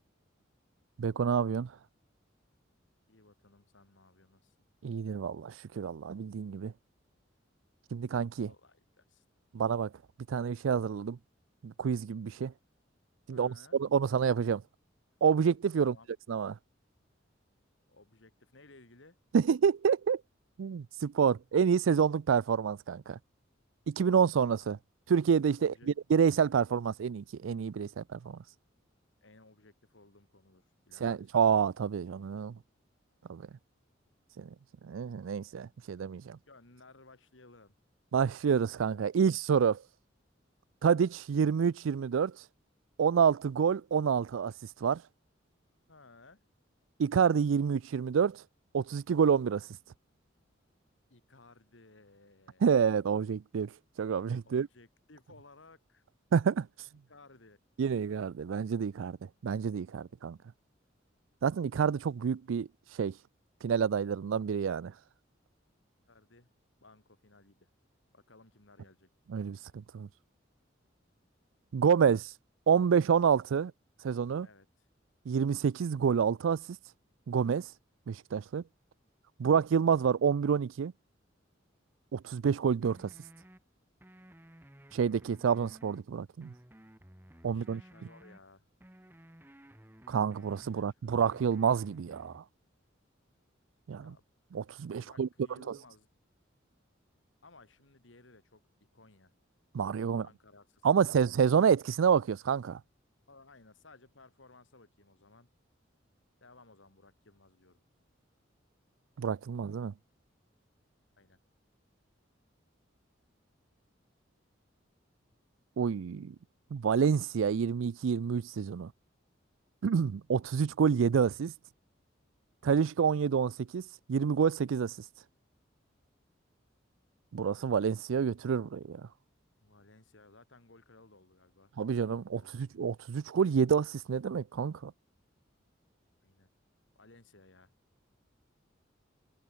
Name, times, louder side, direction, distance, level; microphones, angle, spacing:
voice 1, 1.0-1.7 4.8-6.7 7.9-8.5 9.5-9.9 10.3-11.2 11.6-12.5 13.3-14.6 15.2-15.9 16.3-16.6 19.3-20.2 20.6-23.2 23.9-24.8 25.1-28.4 31.0-32.6 33.3-33.5 34.4-34.5 34.8-36.4 38.1-39.8 40.8-42.4 43.0-44.5 44.8-45.0 47.0-48.4 48.7-49.7 52.6-53.7 54.0-54.7 56.3-56.7 57.8-60.4 61.4-63.2 63.6-64.9 69.3-70.1 71.7-72.3 72.7-73.7 74.0-74.5 75.3-76.7 77.3-77.7 78.1-78.6 79.4-80.9 82.1-83.1 84.9-86.5 87.4-87.8 90.1-92.4 93.9-94.1 94.5-95.3 95.7-95.8 99.7-100.3 100.8-102.8 109.2-109.9 115.8-116.4 116.7-118.9 119.8-121.5 122.6-125.0 127.3-129.1 131.8-134.9, right 7 dB, 85° right, 0.4 m, -28 dB
voice 2, 3.1-4.6 8.4-9.2 13.3-13.8 15.8-16.1 17.9-19.2 24.2-24.3 24.6-24.8 25.6-25.9 29.2-31.2 36.5-37.7 45.9-46.4 51.1-52.7 54.5-56.0 57.1-57.6 66.1-66.5 66.8-67.7 68.1-69.1 74.4-74.9 87.5-88.6 90.5-91.3 94.0-94.2 95.0-96.1 97.4-98.6 98.9-99.3 99.8-101.4 103.3-105.5 106.4-107.8 111.2-111.4 129.6-131.7 132.4-132.7 136.2-136.5 137.0-137.7, left 3 dB, 70° left, 2.5 m, -59 dB
sound 1, 82.8-83.6 84.0-86.0 86.4-88.4 88.8-90.8 91.2-92.4, equal, 10° right, 1.4 m, -56 dB
head